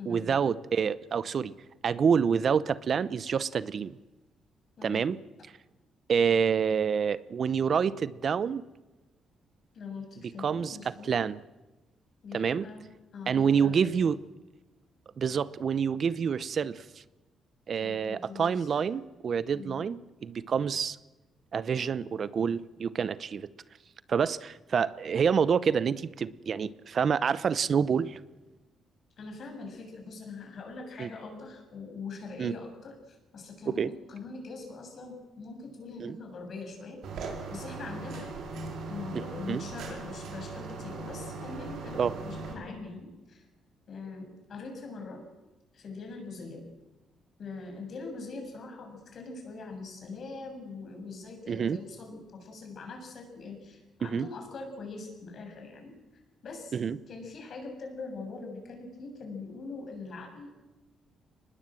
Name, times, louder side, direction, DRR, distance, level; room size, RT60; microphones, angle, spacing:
voice 1, 0.1-1.5 1.8-3.9 4.8-5.2 6.1-8.6 10.4-11.4 12.3-12.6 13.3-14.2 15.2-16.8 17.7-21.0 21.5-23.5 24.1-28.2 31.0-31.1 32.4-32.5 33.8-33.9 36.0-36.2 39.5-39.6 42.0-42.1 51.5-51.8 54.0-54.3 56.7-57.0, right 6 dB, 50° right, 17 dB, 0.8 m, -27 dB
voice 2, 9.7-11.1 12.2-12.8 13.1-13.9 17.7-18.9 19.5-19.9 29.2-38.3 38.8-43.5 43.9-45.2 45.7-46.6 47.4-56.0 56.4-56.8 57.1-60.5, left 3 dB, 55° left, 4 dB, 7.2 m, -42 dB
sound 1, 37.0-42.5, right 3 dB, 75° right, 4.9 m, -39 dB
24.0 x 20.0 x 7.8 m, 1.1 s
cardioid pair, 90°, 0 cm